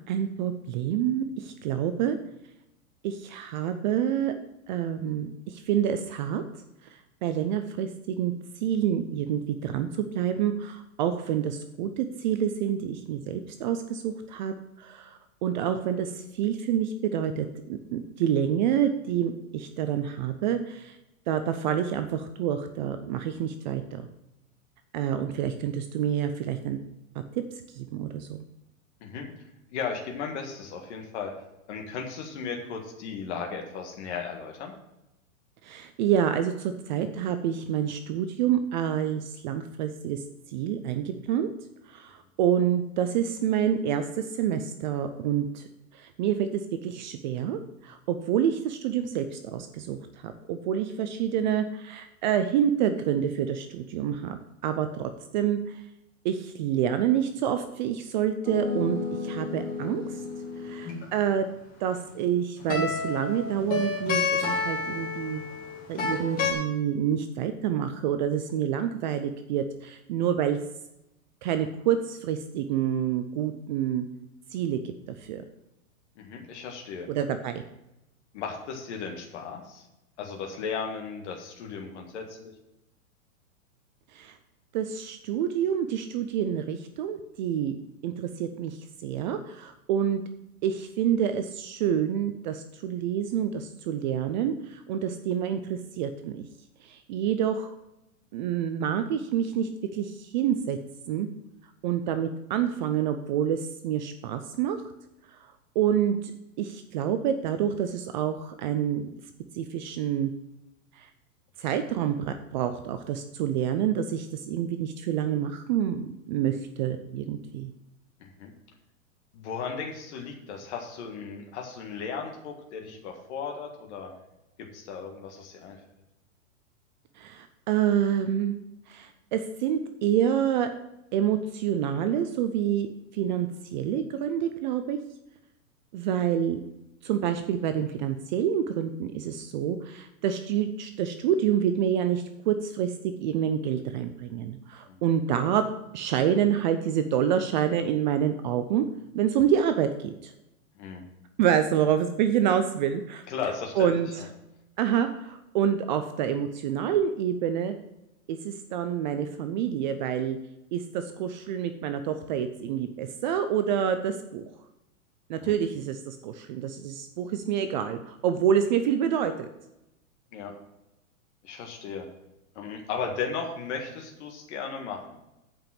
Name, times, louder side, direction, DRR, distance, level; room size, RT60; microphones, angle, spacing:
voice 1, 0.0-2.2 3.0-4.3 4.7-6.4 6.9-8.3 8.6-21.0 21.3-24.1 24.9-26.8 27.7-28.4 35.6-40.2 40.5-41.5 41.9-45.7 45.9-50.0 50.2-55.8 56.2-60.2 60.6-61.5 61.8-64.2 64.6-65.4 65.9-70.6 71.4-74.1 74.5-75.4 77.1-77.6 84.1-84.3 84.7-87.8 88.0-90.2 90.6-96.5 96.8-97.7 98.3-100.8 101.1-101.3 101.8-104.9 105.8-106.3 106.6-109.1 109.5-110.3 111.0-111.1 111.6-117.7 127.2-128.6 128.9-130.7 131.1-132.9 133.1-135.0 135.9-136.6 137.0-142.9 143.2-145.6 145.9-148.9 149.1-150.3 151.4-153.2 153.8-154.2 154.8-157.8 158.3-160.4 160.7-164.4 165.3-169.5, right 9 dB, 35° right, 9 dB, 0.5 m, -27 dB
voice 2, 29.0-29.3 29.7-31.3 31.7-34.7 76.1-77.1 78.3-79.9 80.2-82.5 118.2-118.5 119.3-124.1 124.6-125.8 144.9-145.0 150.8-151.0 153.3-154.3 165.4-165.5 170.3-170.5 171.4-172.0 172.5-175.2, left 6 dB, 55° left, 2 dB, 1.7 m, -36 dB
sound 1, 58.4-61.1 62.6-66.5, left 4 dB, 20° left, 2.5 m, -30 dB
8.8 x 5.3 x 7.5 m, 0.89 s
hypercardioid pair, 135°, 42 cm